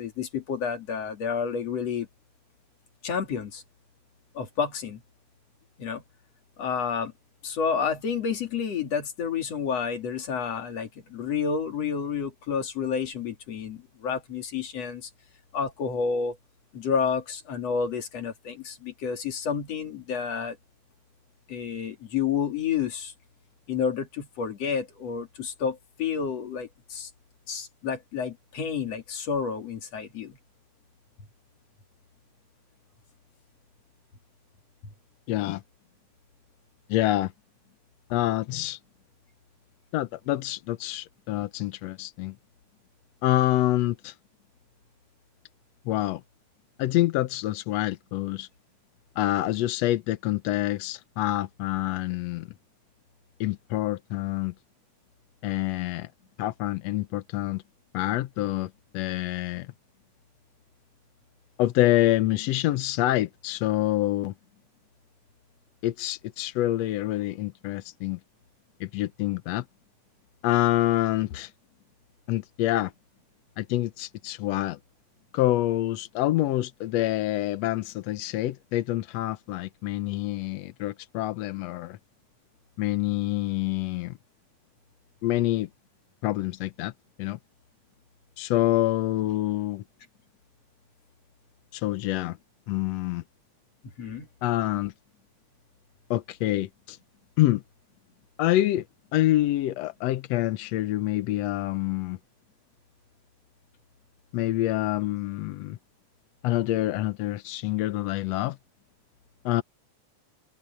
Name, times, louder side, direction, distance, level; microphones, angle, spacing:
voice 1, 0.0-2.1 3.0-3.6 4.4-5.0 5.8-6.0 6.6-7.1 7.4-15.1 15.5-16.4 16.7-20.6 21.5-23.1 23.7-27.1 27.5-30.4 93.8-94.3, left 6 dB, 55° left, 3.6 m, -30 dB
voice 2, 35.3-35.6 36.9-37.3 38.1-38.8 39.9-42.3 43.2-44.1 45.9-46.2 46.8-48.5 49.2-52.5 53.4-54.5 55.4-56.1 56.4-57.6 57.9-59.7 61.6-64.3 65.8-68.2 68.8-69.6 70.4-71.5 72.3-72.9 73.6-74.8 75.3-82.0 82.8-84.1 85.2-85.7 86.2-86.9 87.2-87.4 88.4-89.8 91.7-92.4 92.7-93.2 94.4-94.9 96.1-97.0 97.4-97.6 98.4-98.8 99.1-102.2 104.3-105.8 106.4-108.6 109.4-109.6, left 15 dB, 70° left, 1.7 m, -26 dB
omnidirectional pair, 3.5 m